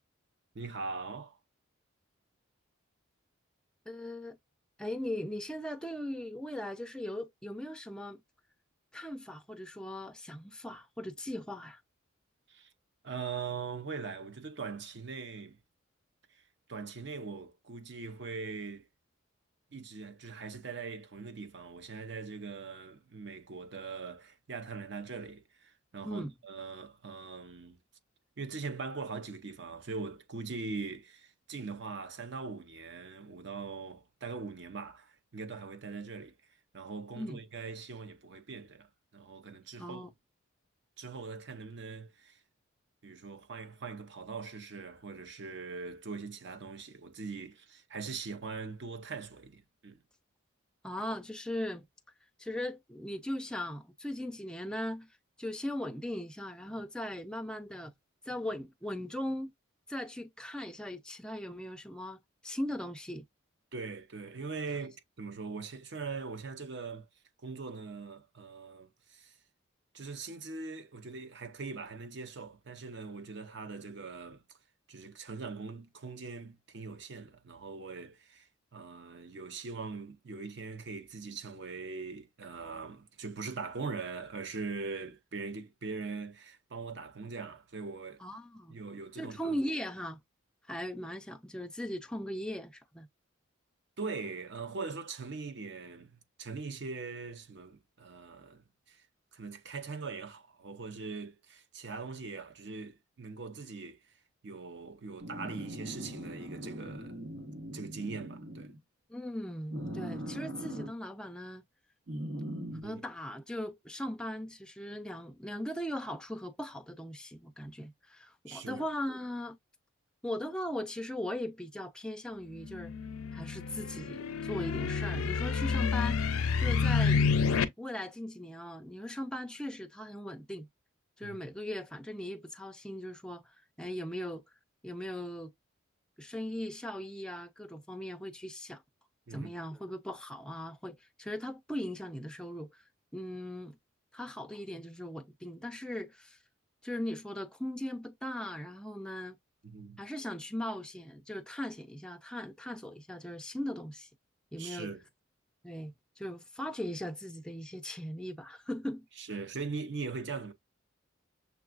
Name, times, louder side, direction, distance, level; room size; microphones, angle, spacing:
voice 1, 0.5-1.4 12.5-12.7 13.0-15.6 16.7-18.9 19.7-27.8 28.4-36.4 36.7-40.1 41.0-42.4 43.0-50.0 63.7-67.1 67.4-69.3 69.9-74.4 74.9-88.2 88.7-89.6 94.0-99.0 99.3-104.0 104.4-107.1 107.7-108.7 112.7-113.0 118.5-118.8 131.2-131.4 139.3-139.5 149.6-150.0 154.6-155.0 159.2-160.5, right 4 dB, 55° right, 0.7 m, -41 dB
voice 2, 3.9-4.4 4.8-8.2 8.9-11.8 26.0-26.3 37.1-37.4 39.8-40.1 50.8-51.9 52.4-55.1 55.4-57.9 58.3-59.5 59.9-63.2 88.2-88.8 89.2-90.2 90.7-93.1 109.1-111.6 112.8-119.6 120.2-122.9 123.3-126.2 126.6-127.2 127.8-130.7 131.2-134.4 134.8-135.5 136.2-138.8 139.3-142.8 143.1-143.8 144.1-146.4 146.8-149.4 150.0-154.1 154.5-154.9 155.6-159.1, left 1 dB, 5° left, 0.3 m, -39 dB
sound 1, 105.2-108.8 109.7-110.9 112.1-112.8, equal, 90° right, 1.3 m, -41 dB
sound 2, 122.7-127.6, left 5 dB, 90° left, 0.5 m, -29 dB
6.8 x 2.3 x 2.3 m
head